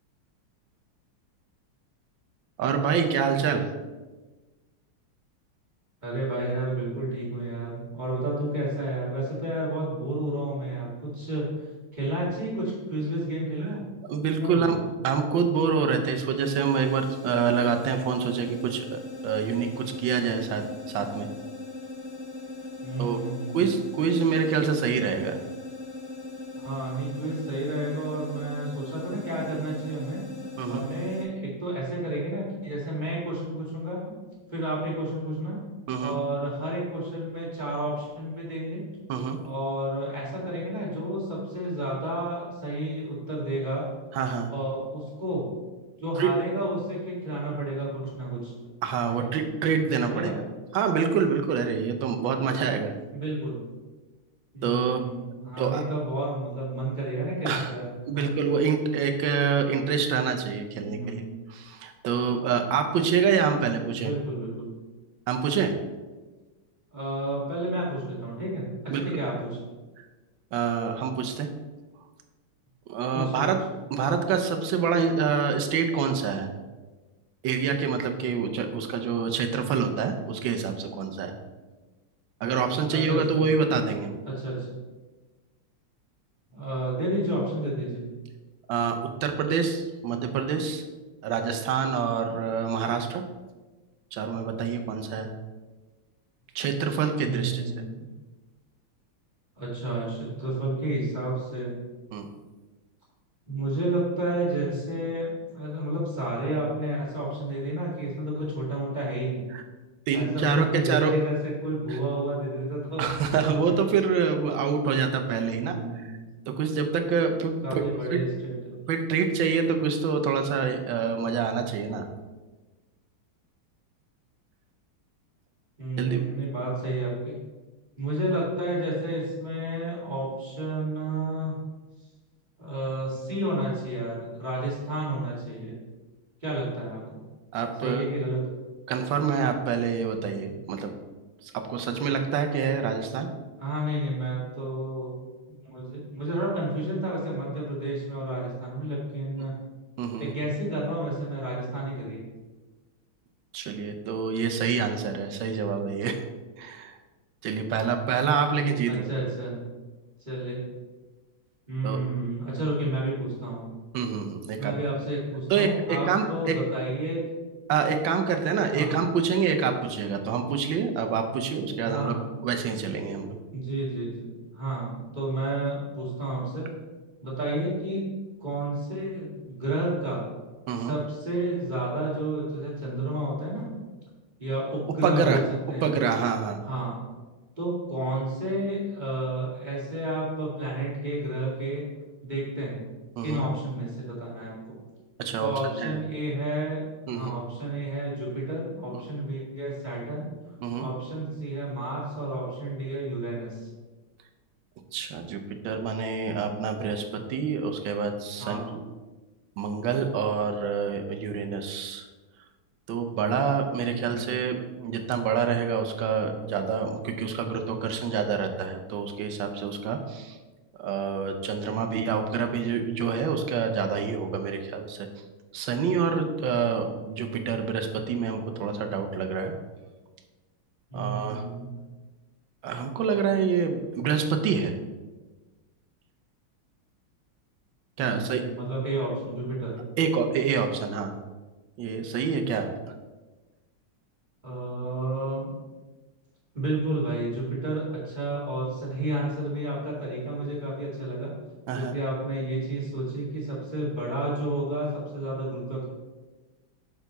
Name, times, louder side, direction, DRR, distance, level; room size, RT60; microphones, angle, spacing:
voice 1, 2.6-3.7 14.1-14.8 15.0-21.3 23.0-23.2 23.5-25.4 30.6-30.8 35.9-36.2 39.1-39.4 44.1-44.5 46.2-46.3 48.8-50.4 50.7-52.9 54.6-55.0 55.6-55.8 57.4-57.7 58.1-61.2 61.5-64.1 65.3-65.7 68.9-69.0 70.5-71.5 72.9-73.6 73.9-76.5 77.4-81.4 82.4-84.2 88.7-90.8 91.2-93.2 94.1-95.3 96.5-97.6 102.1-102.3 109.5-109.6 110.1-111.1 111.9-112.0 113.0-115.8 116.5-117.8 118.1-118.2 118.9-122.1 126.0-126.2 137.5-138.1 138.9-140.9 141.4-143.3 150.0-150.3 153.5-156.2 156.6-157.0 157.4-159.2 161.8-162.0 163.9-164.7 165.5-166.6 167.7-172.1 172.4-173.3 180.7-181.0 185.0-185.4 185.8-186.6 193.2-193.4 195.2-195.5 195.8-196.0 197.1-197.4 200.6-200.9 204.9-208.8 209.6-212.1 212.9-220.4 220.8-225.1 225.5-229.5 230.9-231.4 232.6-234.8 238.0-238.5 240.0-241.1 241.8-242.8 251.7-251.9, right 6 dB, 70° right, 5 dB, 1.4 m, -27 dB
voice 2, 6.0-13.9 14.4-14.8 22.8-23.7 26.6-30.2 30.6-34.1 34.5-35.6 36.0-38.8 39.4-43.9 44.5-45.5 46.0-48.5 49.1-49.5 50.1-50.3 53.1-53.6 54.5-57.9 58.1-58.2 60.8-61.3 63.9-64.7 66.9-69.5 73.1-73.4 82.9-83.4 84.3-84.8 86.5-88.1 97.3-98.1 99.6-101.8 103.5-109.4 110.1-113.0 115.5-116.2 117.6-118.8 125.8-127.4 128.0-131.5 132.6-135.7 136.4-137.2 137.8-138.4 143.6-145.1 145.5-149.5 150.2-152.2 158.9-159.6 160.2-160.7 161.7-163.7 164.6-167.2 168.7-169.0 171.8-172.2 173.5-176.7 177.2-178.0 178.4-180.2 180.8-183.7 184.4-185.4 185.7-185.9 186.6-187.0 187.6-191.9 192.2-192.8 193.2-194.7 195.4-200.3 200.8-203.7 208.4-208.7 213.8-214.5 221.6-222.2 230.9-231.7 238.0-239.7 244.4-245.6 246.5-251.3 251.7-255.8, right 1 dB, 20° right, -6 dB, 2.1 m, -31 dB
sound 1, 16.4-31.2, left 2 dB, 85° left, 2.5 m, -39 dB
6.7 x 5.9 x 4.0 m, 1.2 s
omnidirectional pair, 2.3 m